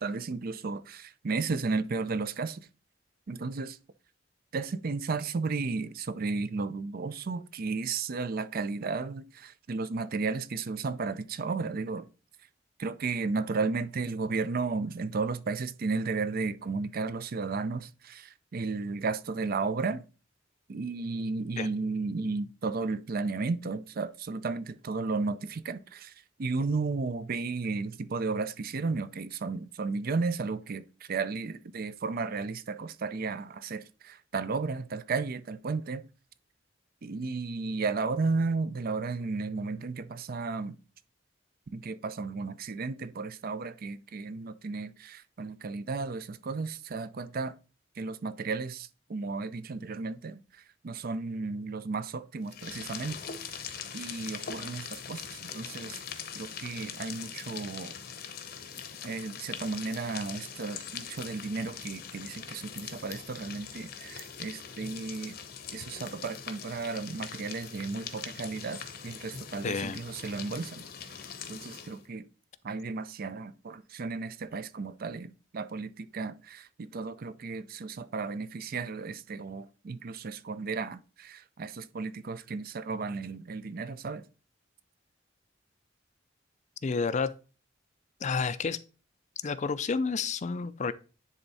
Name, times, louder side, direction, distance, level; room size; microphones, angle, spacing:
voice 1, 0.0-2.7 3.3-3.8 4.5-12.1 12.8-20.0 20.7-26.1 26.4-36.0 37.0-40.8 41.7-47.6 48.0-50.4 50.8-53.2 53.5-53.6 53.9-56.0 56.3-57.9 59.0-65.4 65.7-70.8 71.5-72.3 72.6-84.2, right 4 dB, 50° right, 0.5 m, -34 dB
sound 1, 52.4-72.1, left 7 dB, 55° left, 0.8 m, -42 dB
voice 2, 69.6-70.0 86.8-87.3 88.2-88.8 89.4-90.9, left 5 dB, 40° left, 0.4 m, -30 dB
10.0 x 3.5 x 4.1 m
head